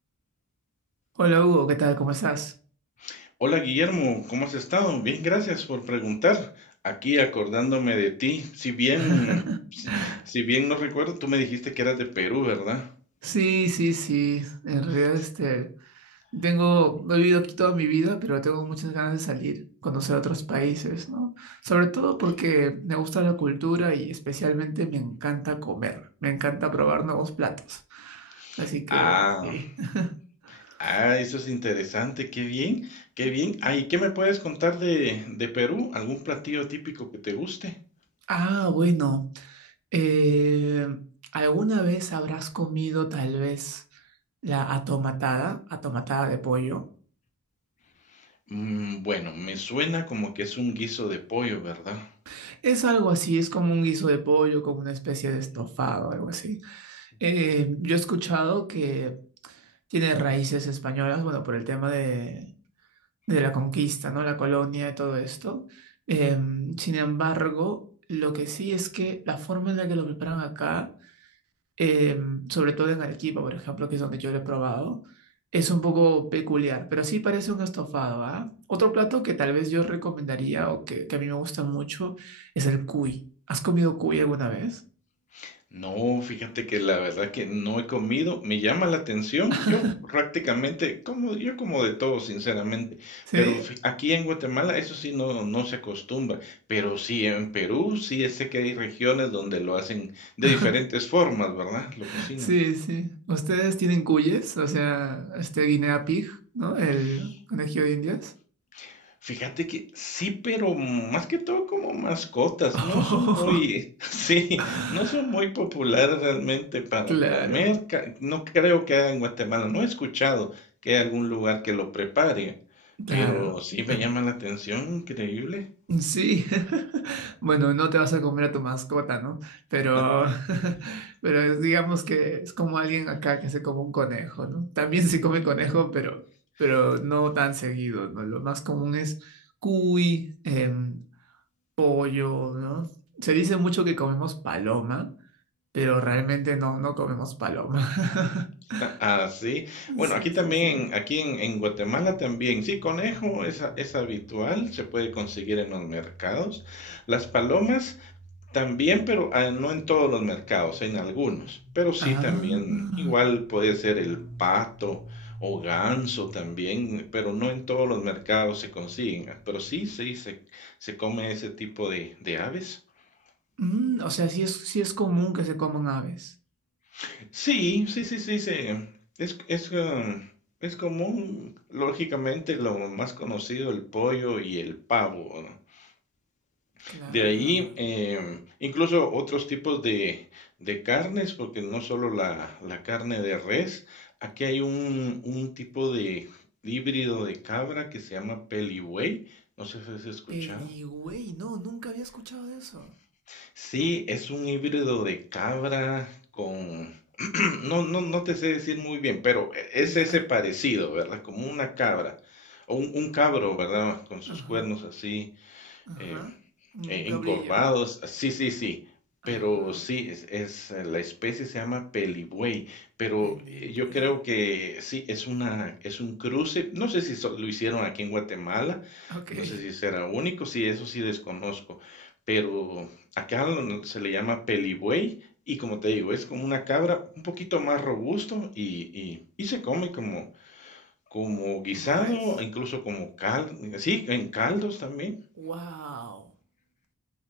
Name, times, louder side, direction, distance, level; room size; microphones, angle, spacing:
voice 1, 1.2-2.5 8.9-9.6 9.8-10.3 13.2-30.1 30.4-30.8 38.3-41.0 41.3-44.0 44.4-46.8 52.3-59.2 59.4-59.6 59.9-62.5 63.3-67.8 68.1-70.9 71.8-75.0 75.5-83.2 83.5-84.8 89.5-89.9 93.3-93.6 100.4-100.7 102.0-108.3 112.7-113.6 114.6-115.4 117.1-117.7 123.0-123.5 123.9-124.0 125.9-136.2 136.6-141.0 141.8-142.9 143.2-145.1 145.7-149.0 149.9-150.8 162.0-163.1 173.6-176.3 186.9-187.6 200.3-202.9 209.8-210.2 214.3-214.6 215.9-216.3 216.7-217.6 219.2-219.8 223.2-224.1 229.1-229.6 241.8-242.2 245.4-246.3, right 4 dB, 75° right, 0.5 m, -26 dB
voice 2, 3.0-9.4 9.9-12.9 28.4-29.7 30.5-37.8 48.5-52.1 85.3-89.8 90.1-102.5 108.7-122.5 122.8-125.6 148.8-158.1 158.5-172.8 176.9-178.9 179.2-180.3 180.6-185.9 186.8-194.1 194.4-196.4 196.6-200.7 203.3-216.3 216.8-218.8 219.3-232.9 233.2-235.1 235.5-240.8 241.1-245.1, left 2 dB, 30° left, 0.4 m, -27 dB
horror ambience deep, 151.7-169.9, right 1 dB, 60° right, 0.9 m, -47 dB
3.9 x 2.1 x 2.8 m
head